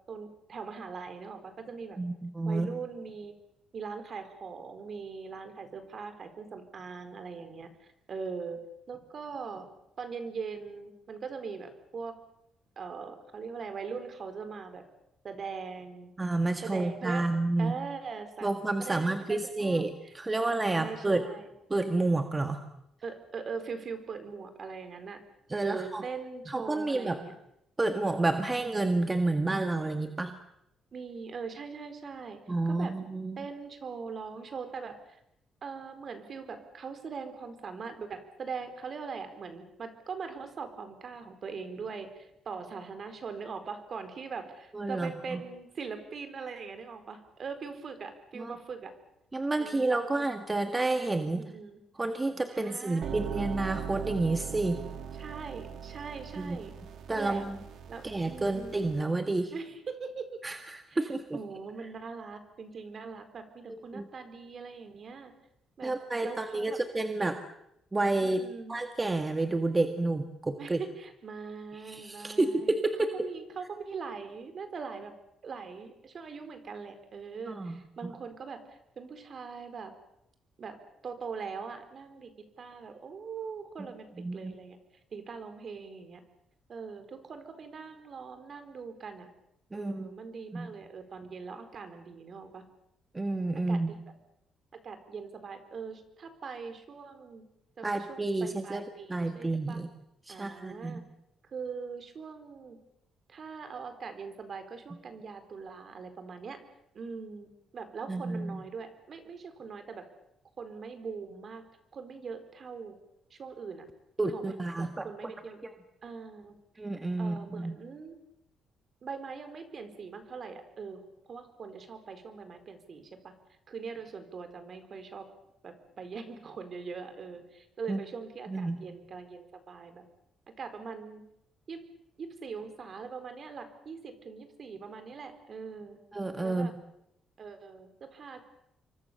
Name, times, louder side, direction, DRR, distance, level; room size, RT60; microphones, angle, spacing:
voice 1, 0.1-2.0 2.5-3.3 3.7-8.6 8.9-9.7 10.0-12.2 12.8-14.8 15.2-16.1 16.6-17.3 17.6-18.5 18.8-21.5 23.0-25.2 25.6-27.3 28.6-28.7 30.9-32.4 32.7-32.9 33.4-35.2 35.6-48.9 49.6-50.3 51.3-51.8 52.5-53.2 55.1-56.7 57.1-57.4 57.9-58.8 59.5-60.4 60.9-65.3 65.8-65.9 66.2-66.8 67.2-67.3 68.2-68.8 70.6-72.7 73.0-75.1 75.4-79.9 80.6-80.8 81.0-82.3 82.6-84.8 85.1-86.2 86.7-89.3 89.7-92.6 93.7-93.8 94.7-97.4 97.8-99.8 100.3-101.0 101.5-102.8 103.3-106.6 106.9-110.1 110.6-111.6 111.9-112.9 113.3-113.9 114.3-115.6 116.0-116.6 117.2-118.2 119.0-121.0 121.3-123.3 123.7-125.3 125.6-130.0 130.6-131.2 131.7-131.8 132.2-136.0 136.4-136.7 137.4-138.4, right 5 dB, 50° right, 9 dB, 4.3 m, -41 dB
voice 2, 2.0-2.7 16.2-17.8 18.4-21.2 21.7-22.6 25.5-26.0 26.5-27.2 27.8-30.3 32.5-33.4 44.7-45.4 48.4-48.5 49.3-51.4 52.0-54.8 56.4-56.6 57.1-57.6 58.0-59.5 60.4-61.2 63.7-64.0 65.8-67.4 67.9-68.4 68.7-70.8 71.8-73.3 77.5-78.1 84.2-84.5 89.7-90.1 90.5-90.7 93.1-93.9 97.8-98.8 99.1-99.9 100.3-101.0 108.1-108.6 114.2-115.1 116.8-117.8 127.9-128.0 128.5-128.8 136.1-136.7, right 2 dB, 20° right, 7 dB, 1.8 m, -30 dB
sound 1, 53.0-59.0, right 7 dB, 75° right, 2.5 m, -40 dB
27.5 x 24.0 x 6.9 m, 0.81 s
cardioid pair, 90°, 0 cm